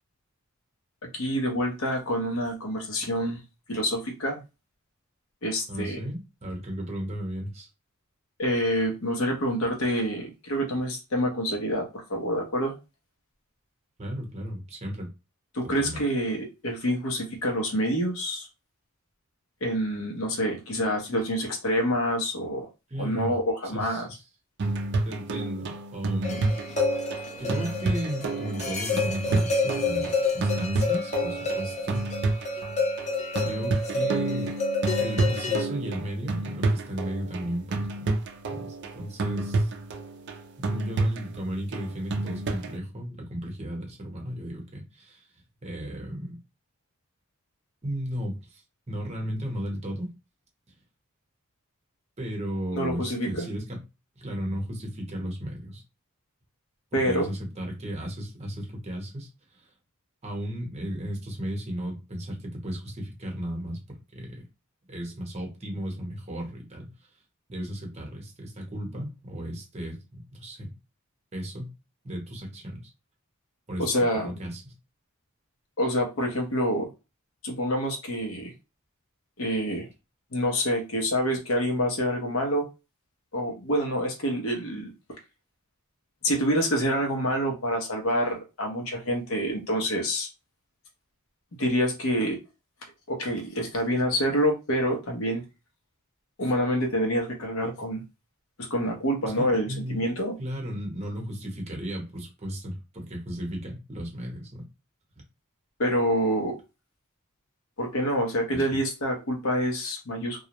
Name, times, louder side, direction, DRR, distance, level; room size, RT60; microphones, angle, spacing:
voice 1, 1.1-3.4 3.7-4.4 5.4-6.0 8.4-12.7 15.5-18.5 19.6-22.7 23.0-24.1 52.7-53.5 56.9-57.3 73.8-74.3 75.8-76.9 77.4-78.5 79.4-79.9 80.3-82.6 83.3-84.9 86.2-90.3 91.6-92.4 93.1-95.4 96.4-98.0 98.7-100.3 105.8-106.5 107.8-110.4, equal, 65° left, 1 dB, 0.8 m, -27 dB
voice 2, 5.7-7.7 14.0-15.1 15.8-16.0 22.9-23.4 23.7-24.2 25.0-26.5 27.4-32.4 33.4-34.5 35.0-38.1 38.5-39.7 40.6-45.3 45.6-46.4 47.8-48.6 48.9-50.1 50.7-50.8 52.2-53.8 54.2-55.8 56.9-59.7 60.2-64.4 64.9-66.9 67.5-70.7 71.3-71.7 72.0-72.9 73.7-73.9 74.2-74.7 99.2-100.0 100.4-104.7 108.5-108.8, equal, 30° right, 0 dB, 0.8 m, -35 dB
sound 1, 24.6-42.8, right 2 dB, 50° right, 0.4 m, -29 dB
sound 2, 26.2-35.6, left 3 dB, 30° left, 0.4 m, -29 dB
2.3 x 2.1 x 2.9 m, 0.28 s
head